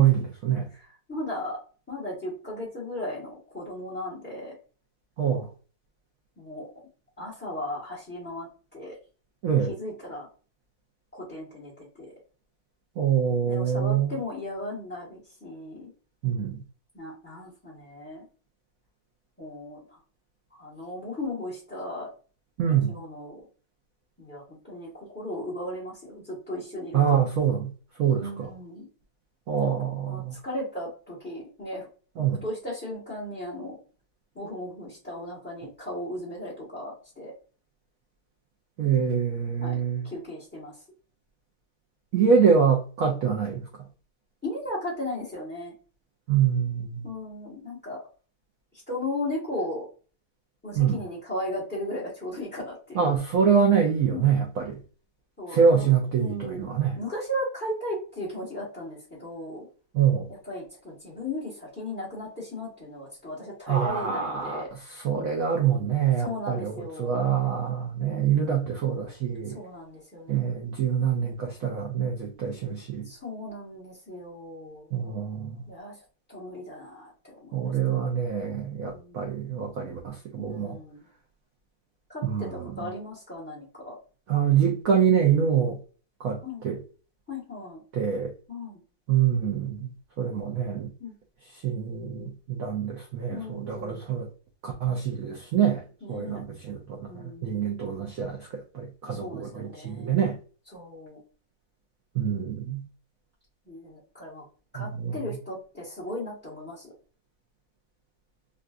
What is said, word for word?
いんですね。まだまだじゅっかげつぐらいの子供なんで、もう朝は走り回って、ええ、気づいたらコテンって寝てて、でも触っても嫌がんないし、うん、ななんすかね、もうあのモフモフした生き物には本当に心を奪われますよ、ずっと一緒にいると。ああ、そうそうですか。うん、あ疲れた時ね、ふとした瞬間にあのモフモフしたお腹に顔をうずめたりとかして、えーはい、休憩してます。家では飼ってはないですか？家では飼ってないんですよね。うん、うんなんか人の猫を無責任に可愛がってるぐらいがちょうどいいかなっていう。うん、あ、それはね、いいよね、やっぱり。世話しなくていいというのはね。うん、昔は飼いたいっていう気持ちがあったんですけど、うん、やっぱりちょっと自分より先に亡くなってしまうっていうのはちょっと私は耐えられないので。それがあるもんね、やっぱりお骨はね、犬だってそうだし、そうなんですよね。十何年かしたらね、絶対死ぬし。そうなんですよ。うん、いや、ちょっと無理だなって思いました。俺はね、やっぱりわかりますよ、僕も。うん、飼ってたことありますか、うん、何か。あの実家にね、犬を飼ってて、うん、それもね、死んだんですね。そうだからそれ悲しいですしね、そういうなんか死ぬと、人間と同じじゃないですか、やっぱり家族が一員でね。そう。うん。だから飼ってる人ってすごいなって思います。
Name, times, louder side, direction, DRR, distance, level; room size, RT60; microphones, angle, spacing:
voice 1, 0.0-0.7 5.2-5.5 9.4-9.7 13.0-14.1 16.2-16.6 22.6-22.9 26.9-27.7 28.0-28.5 29.5-30.3 32.2-32.4 38.8-40.1 42.1-43.6 46.3-47.1 50.7-51.0 52.9-54.8 55.5-56.9 59.9-60.3 63.7-64.6 65.0-66.7 67.0-69.5 70.3-73.1 74.9-75.6 77.5-80.8 82.2-82.7 84.3-85.8 86.2-86.8 87.9-88.3 89.1-89.9 90.2-90.9 91.6-94.3 94.6-95.8 96.1-98.5 98.7-100.4 102.1-102.8 104.8-105.2, right 7 dB, 85° right, 0 dB, 0.7 m, -25 dB
voice 2, 0.7-1.6 1.9-4.5 6.4-6.7 7.2-9.0 9.7-10.3 11.1-11.9 13.4-15.9 16.9-18.2 19.4-19.8 20.6-22.1 22.9-23.4 24.2-27.2 28.1-28.9 29.6-29.7 30.1-31.9 32.4-33.8 34.3-37.3 39.6-40.8 44.4-45.7 47.0-48.0 48.9-49.9 50.6-53.1 54.1-54.3 55.4-55.9 56.2-59.7 60.3-64.7 66.2-67.3 68.0-68.6 69.5-70.8 73.0-74.9 75.7-76.0 76.3-78.0 78.9-79.2 80.4-81.0 82.1-83.9 86.4-86.6 87.3-87.8 88.5-88.8 91.0-91.1 93.3-94.0 96.0-96.4 97.1-97.9 99.1-100.2 100.7-101.2 103.7-104.4 104.7-106.9, left 1 dB, 5° left, -6 dB, 0.9 m, -36 dB
3.8 x 2.3 x 2.3 m, 0.37 s
omnidirectional pair, 2.2 m